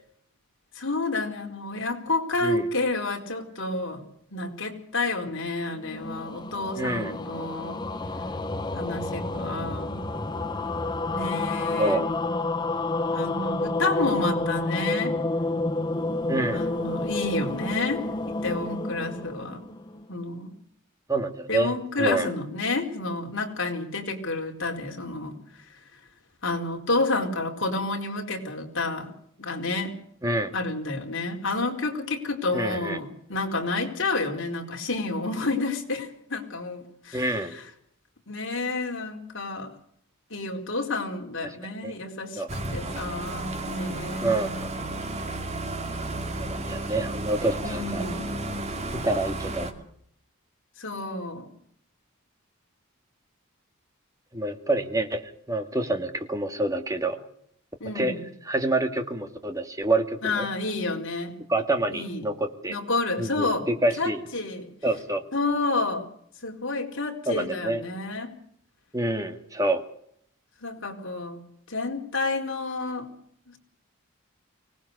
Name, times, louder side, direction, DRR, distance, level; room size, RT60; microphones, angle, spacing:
voice 1, 0.7-4.0 4.3-7.9 8.7-10.1 11.1-12.1 13.1-15.2 16.5-19.7 20.1-20.6 21.5-26.0 26.4-29.1 29.4-30.0 30.5-37.6 38.3-39.7 40.3-42.4 42.7-44.6 47.6-48.3 50.8-51.5 57.8-58.2 60.2-61.4 61.9-62.2 62.7-63.7 64.0-64.7 65.3-66.1 66.4-68.3 70.6-71.4 71.7-73.1 73.5-73.6, left 3 dB, 60° left, 2 dB, 4.5 m, -30 dB
sound 1, 5.7-20.2, left 2 dB, 20° left, 1.1 m, -30 dB
voice 2, 6.8-7.1 11.8-12.1 16.3-16.7 21.1-21.7 22.0-22.3 30.2-30.5 32.5-33.0 37.1-37.6 41.8-41.9 42.4-42.5 44.2-44.7 46.4-48.1 48.9-49.7 54.3-57.2 57.9-58.2 58.4-60.5 61.5-62.8 63.2-64.2 64.8-65.2 67.3-67.8 68.9-69.8, right 2 dB, 15° right, 6 dB, 2.1 m, -27 dB
traffic medium Haiti horn honks, 42.5-49.7, right 2 dB, 30° right, 2.4 m, -32 dB
24.5 x 18.5 x 6.7 m, 0.68 s
head